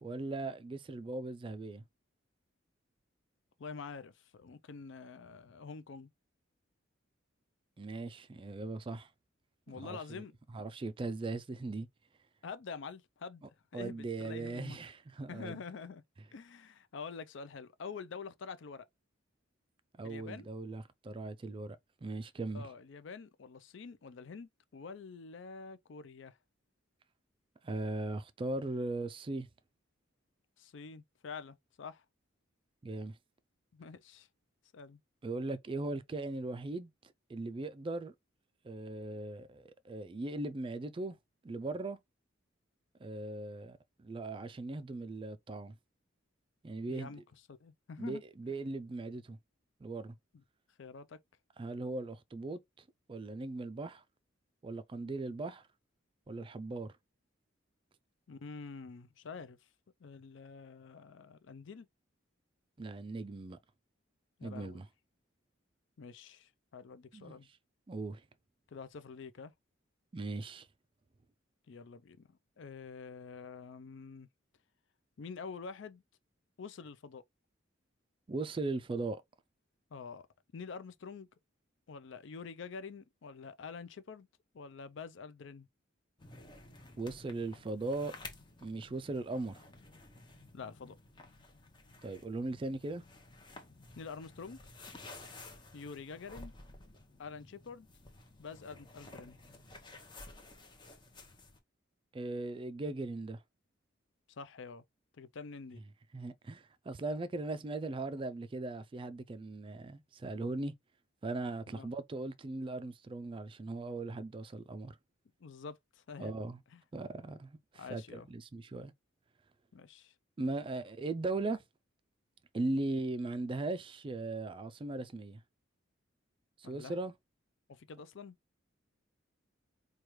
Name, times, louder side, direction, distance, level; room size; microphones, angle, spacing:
voice 1, 0.0-1.8 7.8-9.1 9.7-10.2 10.5-11.9 13.7-15.6 20.0-22.6 27.6-29.5 32.8-33.2 35.2-38.1 38.6-41.2 41.4-42.0 43.0-45.8 46.6-47.1 48.0-49.4 49.8-50.2 51.6-54.0 54.6-55.7 56.3-56.9 62.8-63.6 64.4-64.9 67.1-67.4 67.9-68.2 70.1-70.7 78.3-79.2 87.0-88.1 88.6-89.6 92.0-93.0 102.1-103.4 106.1-110.7 111.2-115.0 116.2-116.6 116.9-118.9 120.4-121.6 122.5-125.4 126.6-127.1, right 2 dB, 25° right, 0.3 m, -39 dB
voice 2, 3.6-6.1 9.7-10.3 12.4-13.4 13.7-14.8 15.3-16.0 16.3-18.9 20.0-20.5 22.5-26.4 30.6-32.0 33.7-34.3 34.7-35.0 46.9-47.2 47.5-48.2 50.3-50.4 50.8-51.2 58.3-59.6 60.0-61.9 64.4-64.8 66.0-67.5 68.7-69.5 71.7-74.3 75.2-76.0 76.6-77.2 79.9-80.3 80.5-81.3 81.9-84.3 84.5-85.7 90.5-91.0 94.0-94.6 95.7-96.5 97.2-97.9 98.4-99.4 104.3-104.8 105.2-105.8 111.7-111.9 115.4-116.3 116.7-116.8 117.8-118.3 119.7-120.1 126.6-126.9 127.7-128.3, left 5 dB, 65° left, 0.4 m, -47 dB
sound 1, 86.2-101.6, left 2 dB, 25° left, 0.8 m, -53 dB
4.7 x 2.3 x 3.0 m
head